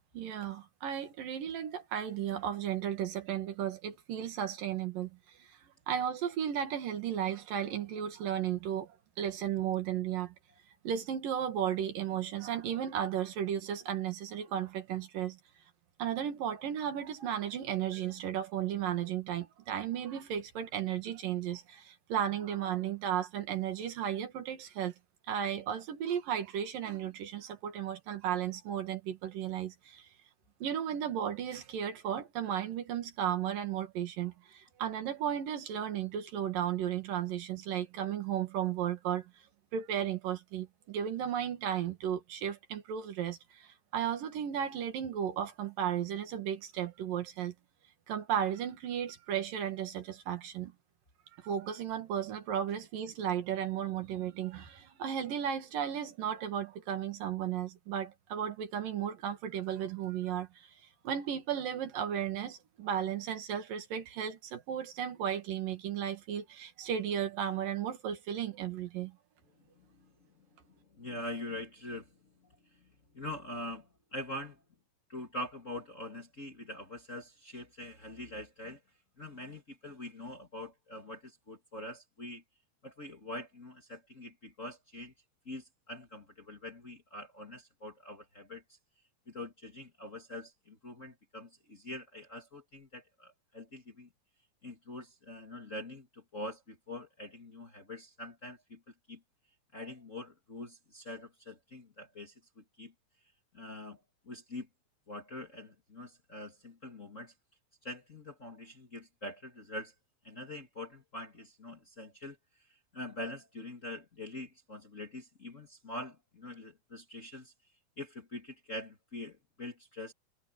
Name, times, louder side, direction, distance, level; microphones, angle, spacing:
voice 1, 0.1-5.6 5.9-10.4 10.9-15.4 16.0-24.9 25.3-30.1 30.6-39.3 39.7-47.5 48.1-50.7 51.4-60.7 61.1-69.2, right 9 dB, 75° right, 3.6 m, -34 dB
voice 2, 69.8-72.2 72.4-72.9 73.1-74.6 75.1-78.8 79.2-82.4 82.8-85.1 85.5-88.8 89.3-94.1 94.6-99.2 99.7-102.9 103.5-104.0 104.3-104.7 105.1-107.3 107.8-109.9 110.2-112.4 112.9-117.5 118.0-120.1, left 1 dB, 30° left, 1.8 m, -44 dB
omnidirectional pair, 3.9 m